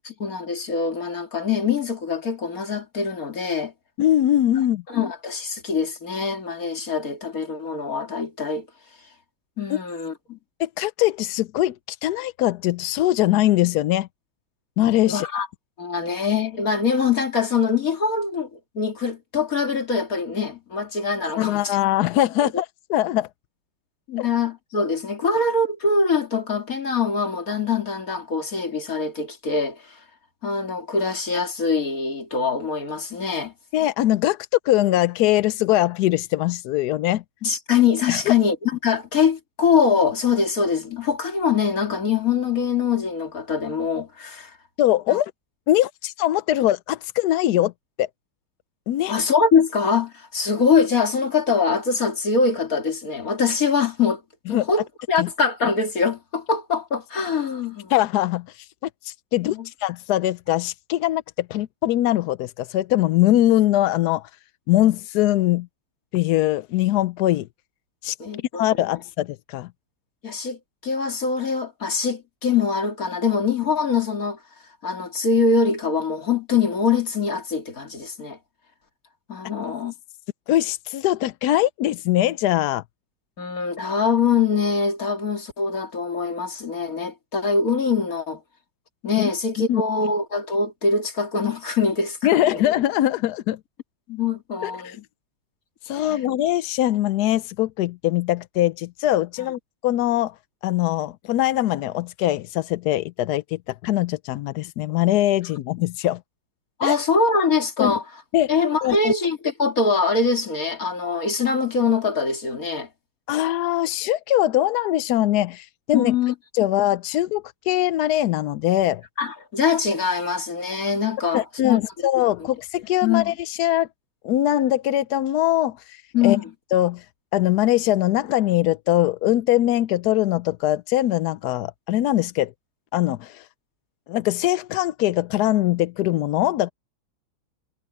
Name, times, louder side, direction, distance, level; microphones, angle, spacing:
voice 1, 0.0-3.7 4.9-8.7 9.6-10.4 15.0-15.5 15.8-21.8 22.4-22.5 24.1-30.0 30.4-33.5 37.4-44.5 45.1-45.2 49.1-54.2 54.5-57.9 59.4-59.7 68.2-68.7 70.2-74.4 74.8-78.4 79.3-79.9 83.4-88.4 89.0-92.6 94.1-95.0 96.1-96.2 106.8-108.0 108.5-112.9 115.9-116.3 119.2-121.8 123.0-123.3 126.1-126.5, left 5 dB, 45° left, 2.8 m, -23 dB
voice 2, 4.0-4.8 9.7-9.8 10.6-14.1 14.8-15.3 21.4-23.3 24.2-24.3 33.7-37.2 38.1-38.3 44.8-45.3 45.7-47.7 48.0-48.1 48.9-49.1 54.5-54.7 55.2-55.3 57.9-58.7 59.0-64.3 64.7-65.7 66.1-67.5 68.0-68.1 68.6-69.7 80.5-82.8 89.2-89.3 89.7-89.8 92.2-93.6 94.6-95.0 95.9-100.3 100.6-106.2 106.8-107.0 107.8-108.0 108.3-108.5 108.8-109.1 113.3-116.1 116.5-119.0 121.3-123.9 124.2-126.4 126.7-127.0 127.3-132.5 132.9-133.4 134.1-136.7, left 14 dB, 70° left, 0.9 m, -22 dB
omnidirectional pair, 2.2 m